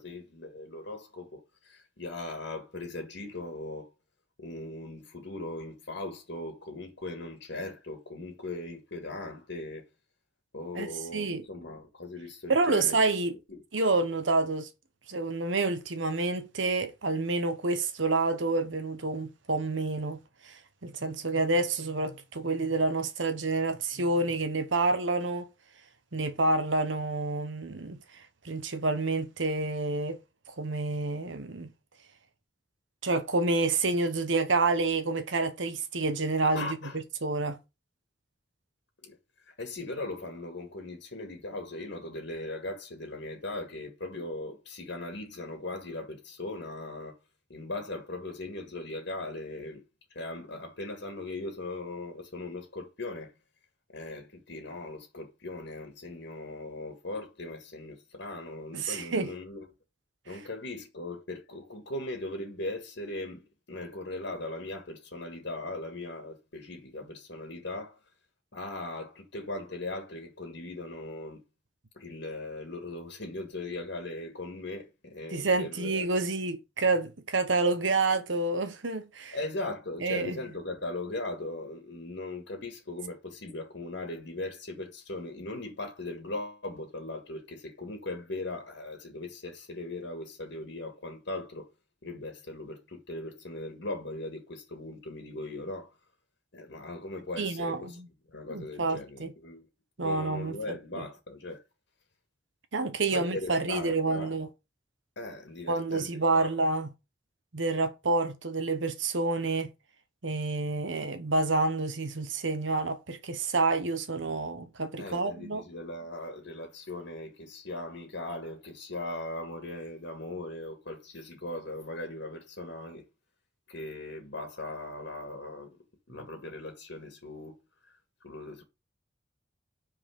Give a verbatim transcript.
il- l'oroscopo gli ha presagito un futuro infausto, o comunque non certo, o comunque inquietante, Eh o sì, insomma cose di sto però lo genere. sai, io ho notato, s- secondo me ultimamente almeno questo lato è venuto un po' meno, nel senso che adesso soprattutto quelli della nostra generazione che ne parlano, ne parlano mh, principalmente come, mh, cioè come segno zodiacale, come caratteristiche generali di una persona. Eh sì, però lo fanno con cognizione di causa. Io noto delle ragazze della mia età che proprio psicanalizzano quasi la persona in base al proprio segno zodiacale. Cioè, am- appena sanno che io sono, sono uno scorpione, eh, tutti no, lo scorpione è un segno forte, ma è segno strano. Poi Sì. non, non capisco per co- co- come dovrebbe essere eh, correlata la mia personalità, la mia specifica personalità a tutte quante le altre che condividono il loro segno zodiacale con me Ti eh, senti per... così ca- catalogato? Esatto, cioè mi E- sento catalogato, non capisco com'è possibile accomunare diverse persone in ogni parte del globo, tra l'altro, perché se comunque è vera, eh, se dovesse essere vera questa teoria o quant'altro, dovrebbe esserlo per tutte le persone del globo, arrivati a questo punto, mi dico io, no? Eh, ma come può Sì, essere no, possibile una cosa del genere? infatti, Mm, no, No, no, non lo è, infatti. basta, cioè, Anche io poi a me fa ridere interessante, eh? quando, È quando si divertente farlo. parla del rapporto delle persone eh, basandosi sul segno, ah, no, perché sai, io sono Eh, te dici Capricorno. della relazione che sia amicale o che sia amore d'amore o qualsiasi cosa, o magari una persona che, che basa la, la propria relazione su, sullo-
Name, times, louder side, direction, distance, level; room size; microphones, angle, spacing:
voice 1, 0.0-3.9 4.4-9.8 10.5-13.0 13.5-13.6 36.5-37.0 39.0-39.2 39.5-47.2 47.5-49.8 50.1-53.3 53.9-59.7 60.3-68.0 68.5-71.4 72.0-76.1 79.3-91.7 92.0-95.9 96.5-98.0 98.3-99.7 100.0-101.6 103.1-104.4 105.2-106.5 115.0-123.0 123.7-125.8 126.1-127.6 127.9-128.0 128.2-128.6, left 2 dB, 70° left, 1.8 m, -39 dB
voice 2, 12.5-13.3 13.7-14.7 15.1-20.2 20.4-25.5 26.1-28.0 28.4-30.2 30.6-31.7 33.0-37.6 58.7-59.3 75.3-79.4 80.0-80.4 97.4-98.1 98.5-99.3 100.0-101.0 102.7-104.5 105.7-106.9 107.5-109.7 110.2-115.6, right 3 dB, 85° right, 1.2 m, -28 dB
5.8 x 4.8 x 6.4 m
head